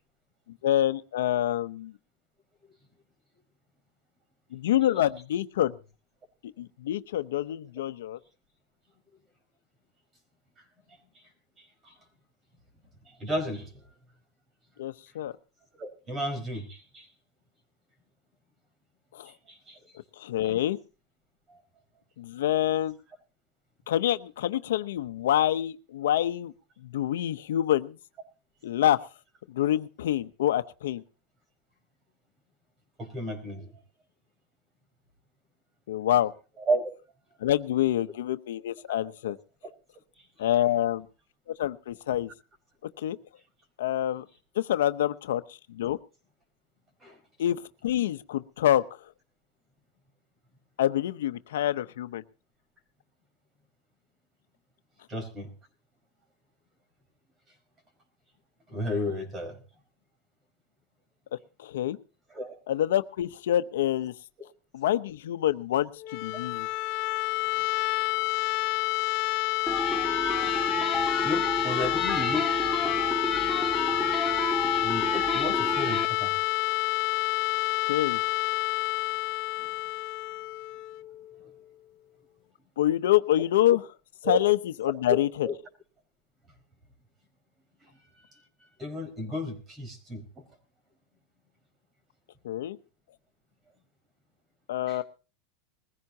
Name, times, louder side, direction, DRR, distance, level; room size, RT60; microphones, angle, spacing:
voice 1, 0.6-1.9 4.5-5.7 6.6-8.2 14.8-15.3 19.1-19.3 20.2-20.8 22.2-22.9 23.9-26.5 26.8-28.0 28.6-29.0 29.5-31.0 35.9-36.3 37.4-39.4 40.4-41.1 41.6-42.3 43.0-43.2 43.8-44.2 44.5-46.0 47.4-48.8 50.8-52.2 61.6-62.0 62.7-64.1 64.7-66.7 77.9-78.2 82.8-83.8 84.2-85.5 92.4-92.8 94.7-95.0, left 12 dB, 90° left, 11 dB, 0.9 m, -26 dB
voice 2, 11.6-11.9 13.2-13.7 15.8-17.1 19.5-19.8 21.5-21.6 33.0-33.7 36.7-36.9 47.0-47.2 55.1-55.5 58.7-59.6 62.3-62.5 71.2-72.5 74.8-76.3 79.6-79.7 83.7-83.8 84.2-84.4 85.1-85.2 85.4-85.5 88.8-90.4 94.9-95.0, equal, 20° right, 6 dB, 4.8 m, -32 dB
sound 1, 66.0-81.7, left 21 dB, 50° left, 0.7 m, -29 dB
sound 2, 69.7-76.1, equal, ahead, 0.7 m, -31 dB
21.0 x 15.5 x 2.8 m, 0.34 s
supercardioid pair, 145°, 0 cm